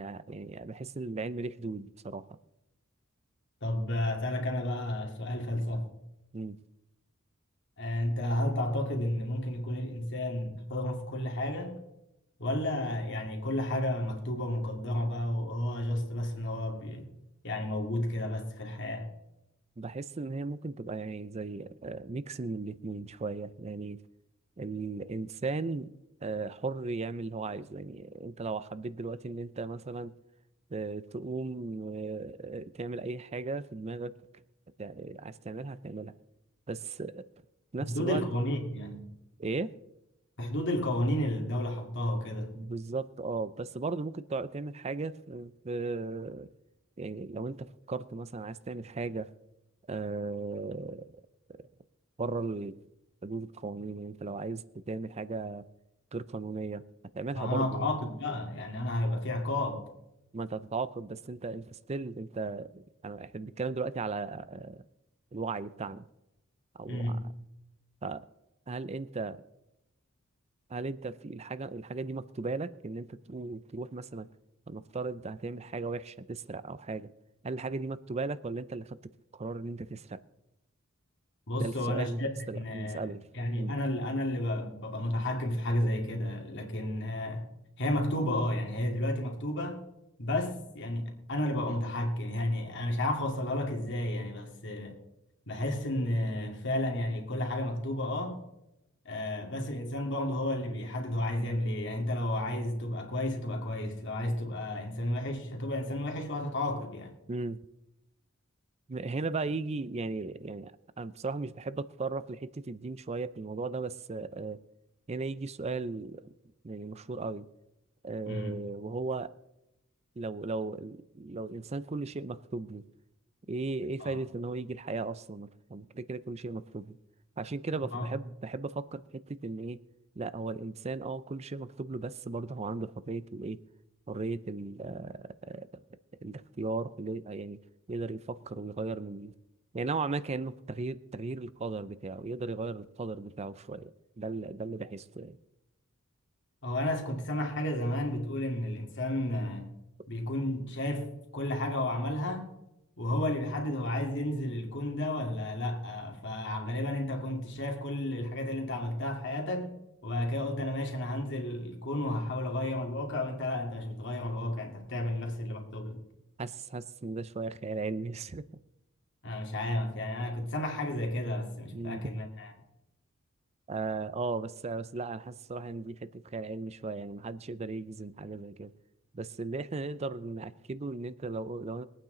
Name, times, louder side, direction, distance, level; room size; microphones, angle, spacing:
voice 1, 0.0-2.4 6.3-6.6 19.8-24.0 24.6-25.9 26.2-30.1 30.7-34.1 34.8-36.1 36.7-37.3 37.7-38.2 39.4-39.7 42.5-46.5 47.0-49.3 49.9-51.1 52.2-52.8 53.2-55.6 56.1-56.8 57.1-57.9 60.3-64.8 65.3-66.1 66.8-67.2 68.0-68.3 68.7-69.4 70.7-74.3 74.7-77.1 77.4-79.0 79.3-80.2 81.6-82.2 82.5-83.2 83.5-83.7 107.3-107.6 108.9-114.6 115.1-116.3 116.6-117.5 118.0-119.3 120.2-122.8 123.5-127.0 127.4-129.8 130.2-133.6 134.1-135.8 136.2-137.6 137.9-139.3 139.7-145.4 166.4-168.4 171.7-172.1 173.7-178.7 179.1-181.8, right 3 dB, 30° right, 0.5 m, -36 dB
voice 2, 3.6-5.9 7.8-11.8 12.4-17.1 17.4-19.1 37.9-39.1 40.4-42.6 57.3-59.8 66.8-67.2 81.5-87.5 87.8-89.8 90.2-95.0 95.5-98.4 99.0-107.1 118.3-118.6 124.0-124.2 127.9-128.1 146.6-149.7 150.1-152.5 153.0-159.8 160.0-166.0 169.2-172.5, left 1 dB, 60° left, 2.2 m, -32 dB
22.5 x 8.9 x 3.8 m
head